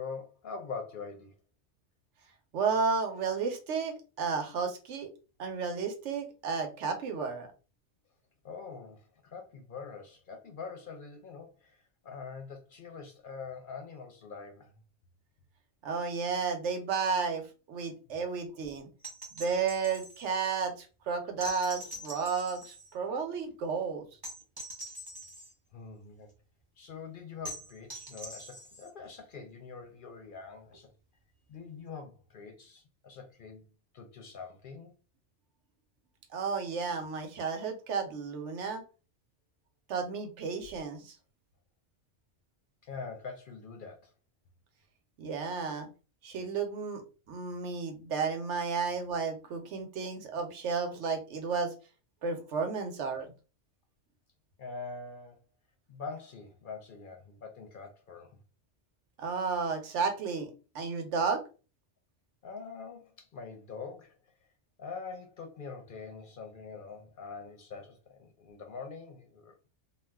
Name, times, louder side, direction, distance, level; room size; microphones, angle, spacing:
voice 1, 0.0-1.4 8.4-14.8 25.7-26.3 26.8-30.9 31.5-33.7 33.9-34.9 42.8-44.1 54.6-55.4 55.9-58.4 62.4-64.2 64.8-69.6, left 5 dB, 60° left, 0.6 m, -44 dB
voice 2, 2.5-5.1 5.4-7.5 15.8-18.9 19.4-24.0 36.3-38.8 39.9-41.1 45.2-45.9 46.2-47.0 47.3-51.7 52.2-53.3 59.2-61.4, right 5 dB, 80° right, 1.0 m, -32 dB
sound 1, 19.0-20.3 21.4-22.9 24.2-25.5 27.4-28.9 30.7-30.8, equal, 25° right, 0.8 m, -44 dB
2.4 x 2.3 x 3.3 m
omnidirectional pair, 1.2 m